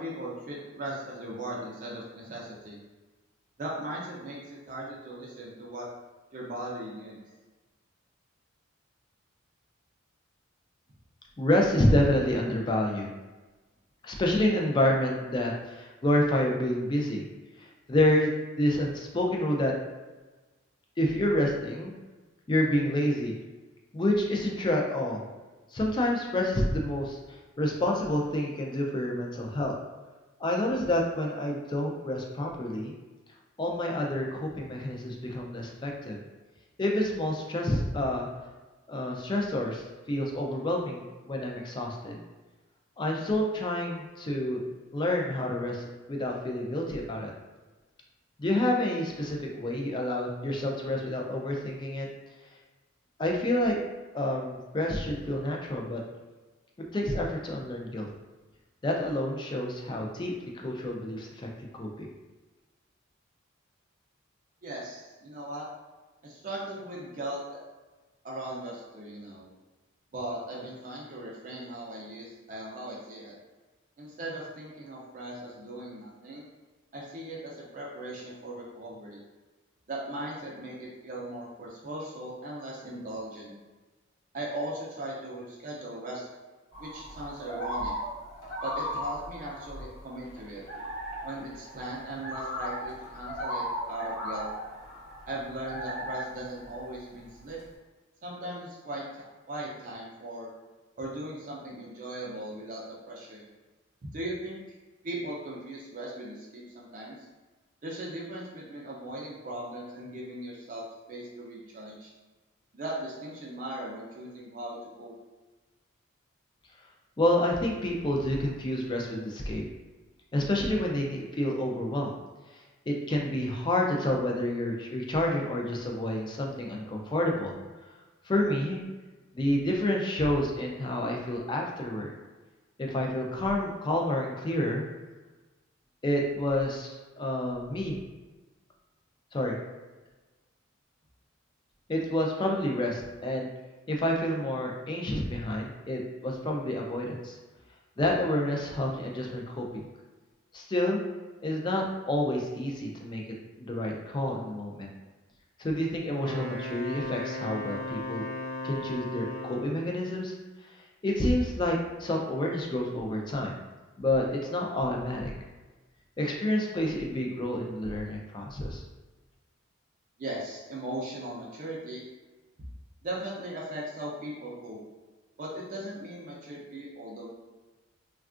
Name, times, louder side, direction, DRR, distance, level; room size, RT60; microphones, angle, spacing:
voice 1, 0.0-2.8 3.6-5.9 6.3-7.2 64.6-65.7 66.2-67.6 68.2-69.5 70.1-73.3 74.0-76.5 76.9-79.2 79.9-83.5 84.3-86.3 86.8-87.9 88.6-90.6 91.2-94.5 95.3-97.6 98.2-100.5 101.0-103.4 104.0-104.6 105.0-107.3 107.8-112.1 112.7-115.1 170.2-172.0 173.0-174.8 175.4-177.3, right 1 dB, 40° right, -4 dB, 0.4 m, -38 dB
voice 2, 11.4-13.1 14.0-17.2 17.6-18.3 18.6-19.7 21.0-21.9 22.5-23.4 23.9-25.2 25.7-29.7 30.4-32.9 33.6-36.2 36.8-38.3 38.9-42.2 43.0-44.6 44.9-47.3 48.4-52.1 53.2-53.8 54.1-56.0 56.9-58.1 58.8-60.3 60.6-61.5 61.8-62.1 117.2-119.6 120.3-122.1 122.5-127.5 128.2-128.8 129.3-132.1 132.8-134.9 136.0-138.0 139.3-139.6 141.9-143.5 143.9-147.4 148.0-149.9 150.5-151.0 151.4-153.2 153.6-154.9 155.6-158.2 158.6-160.3 160.6-160.8 161.0-163.5 164.0-165.3 166.2-168.8, left 1 dB, 25° left, 0 dB, 0.3 m, -28 dB
sound 1, 86.7-97.6, equal, 70° left, 0.8 m, -37 dB
Wind instrument woodwind instrument, 156.1-159.9, left 2 dB, 85° right, 0.7 m, -36 dB
3.4 x 2.3 x 2.4 m, 1.2 s
head